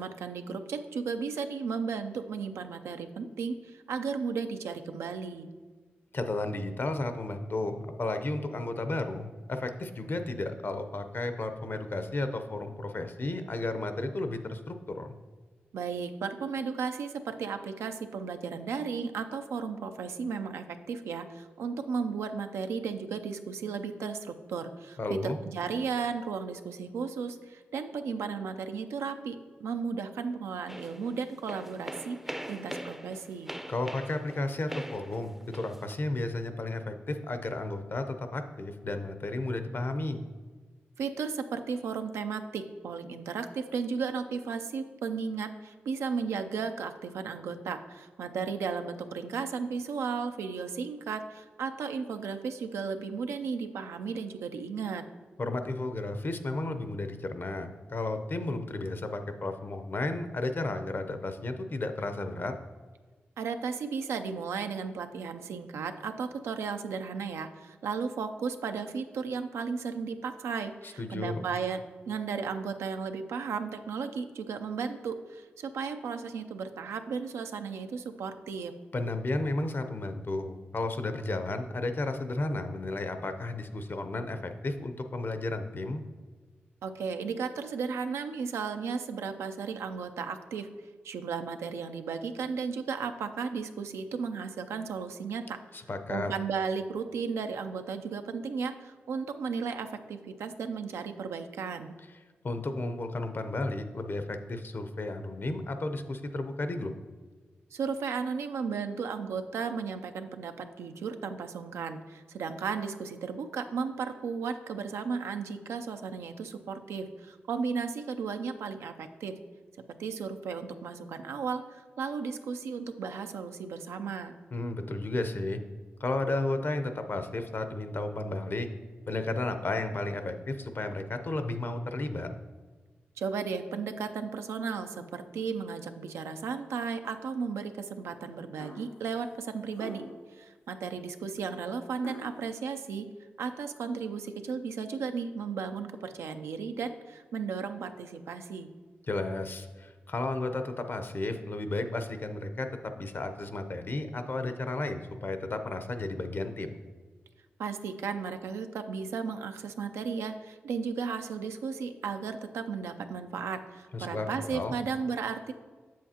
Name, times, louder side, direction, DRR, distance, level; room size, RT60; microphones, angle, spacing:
voice 1, 0.0-5.5 15.7-33.5 41.0-55.0 63.4-78.7 86.8-90.7 91.0-95.6 96.1-101.9 107.7-119.4 120.0-124.4 133.2-140.1 140.3-143.1 143.4-148.7 157.6-165.5, right 5 dB, 90° right, 7 dB, 0.4 m, -35 dB
voice 2, 6.1-15.2 25.0-25.4 33.7-40.2 55.4-62.5 70.8-71.4 78.9-86.0 95.7-96.3 102.4-106.9 124.5-125.6 126.0-128.7 129.1-132.3 149.1-156.8 163.9-164.7, left 2 dB, 50° left, 8 dB, 0.7 m, -33 dB
sound 1, 30.7-35.9, equal, 5° right, 0.5 m, -42 dB
sound 2, 138.6-139.0 139.7-140.3 142.0-142.4, left 1 dB, 90° left, 1.1 m, -44 dB
7.5 x 7.1 x 2.8 m, 1.4 s
cardioid pair, 45°, 4 cm